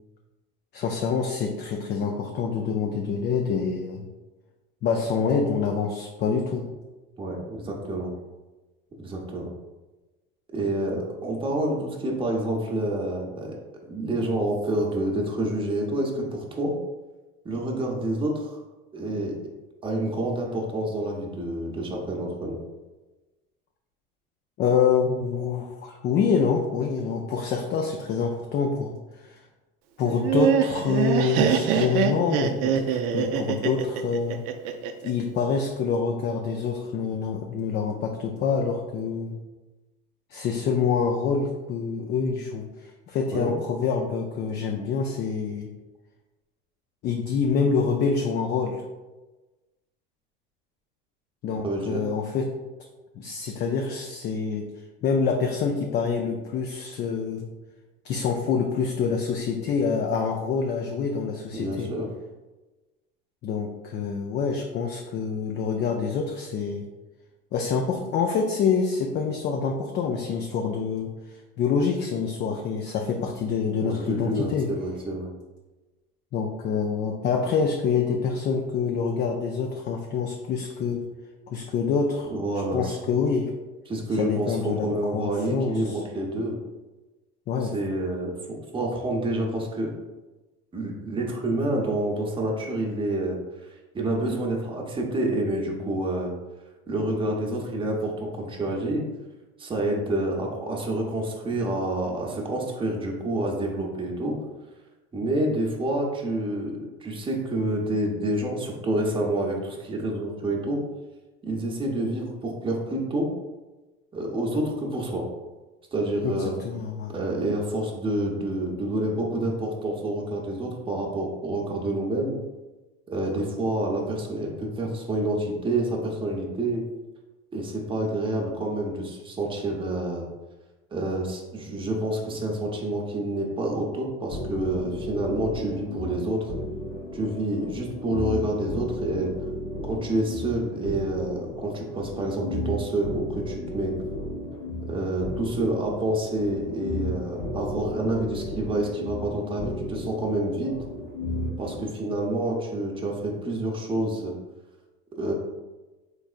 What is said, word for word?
Sincèrement, c'est très très important de demander de l'aide et euh, bah, sans aide, on n'avance pas du tout. Ouais, exactement. Exactement. Et euh, en parlant de tout ce qui est, par exemple, euh, les gens ont peur de- d'être jugés et tout, est-ce que pour toi, le regard des autres est- a une grande importance dans la vie de, de chacun d'entre nous? Euh, oui et non, oui et non. Pour certains, c'est très important. Pour, pour d'autres, euh, non. Pour, pour d'autres, euh, ils paraissent que le regard des autres ne, ne, ne leur impacte pas, alors que c'est seulement un rôle que eux ils jouent. En fait, il y a un Ouais, proverbe que j'aime bien, c'est, il dit même le rebelle joue un rôle. ça veut Donc, dire. euh, en fait, c'est-à-dire, c'est même la personne qui paraît le plus, euh, qui s'en fout le plus de la société a, a un rôle à jouer dans la Bien société. sûr. Donc, euh, ouais, je pense que le regard des autres, c'est, bah, c'est important. En fait, c'est, c'est pas une histoire d'important, mais c'est une histoire de biologique, c'est une histoire, et ça fait partie de, de notre De l'humain, c'est identité. vrai, c'est vrai. Donc, euh, mais après, est-ce qu'il y a des personnes que le regard des autres influence plus que, plus que d'autres? Je Voilà. pense que oui. C'est ce que Ça je pense. dépend de Donc, on va leur avoir un équilibre entre confiance. les deux. C'est, Ouais. euh, faut, faut apprendre déjà parce que l'être humain, dans, dans sa nature, il est, euh, il a besoin d'être accepté et aimé. Du coup, euh, le regard des autres, il est important, comme tu as dit. Ça aide euh, à, à se reconstruire, à, à se construire, du coup, à se développer et tout. Mais des fois, tu, tu sais que des, des gens, surtout récemment avec tout ce qui est réseaux sociaux et tout, ils essaient de vivre pour plaire plutôt euh, aux autres que pour soi. C'est-à-dire, euh, Exactement. Ouais. euh, et à force de, de, de donner beaucoup d'importance au regard des autres par rapport au regard de nous-mêmes, euh, des fois, la personne, elle peut perdre son identité, sa personnalité, et c'est pas agréable quand même de se sentir. euh, euh, je je pense que c'est un sentiment qui n'est pas au top parce que euh, finalement, tu vis pour les autres, tu vis juste pour le regard des autres, et quand tu es seul et euh, quand tu passes par exemple du temps seul ou que tu te mets euh, tout seul à penser et euh, avoir un avis de ce qui va et ce qui va pas dans ta vie, tu te sens quand même vide parce que finalement, tu, tu as fait plusieurs choses euh,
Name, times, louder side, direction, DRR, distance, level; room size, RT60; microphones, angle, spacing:
voice 1, 0.7-4.1 4.8-6.7 24.6-29.4 30.0-34.4 35.0-39.4 40.3-45.7 47.0-48.8 51.4-52.5 53.1-54.7 55.0-57.5 58.0-61.9 63.4-66.9 67.5-71.1 71.6-74.7 76.3-81.0 81.5-82.3 82.7-83.5 84.2-86.0 87.5-87.7 116.2-117.1, left 5 dB, 35° left, 2 dB, 0.4 m, -26 dB
voice 2, 7.2-8.1 9.0-9.5 10.5-13.6 13.9-16.7 17.4-18.6 18.9-19.4 19.8-22.6 43.3-43.5 51.6-52.0 61.5-62.1 73.8-75.3 82.2-83.0 83.9-86.6 87.6-89.9 90.7-93.4 93.9-96.3 96.9-99.0 99.6-104.3 105.1-110.8 111.4-113.3 114.1-115.3 115.9-116.5 117.1-122.4 123.1-126.8 127.5-130.2 130.9-136.5 137.1-139.3 139.8-143.9 144.9-150.8 151.6-154.3 155.2-155.3, right 1 dB, 15° right, -1 dB, 0.7 m, -28 dB
Laughter, 30.0-35.1, right 8 dB, 50° right, 0.4 m, -24 dB
sound 1, 134.3-151.8, left 1 dB, 65° left, 1.1 m, -34 dB
3.4 x 3.2 x 2.4 m, 1.2 s
supercardioid pair, 95°, 29 cm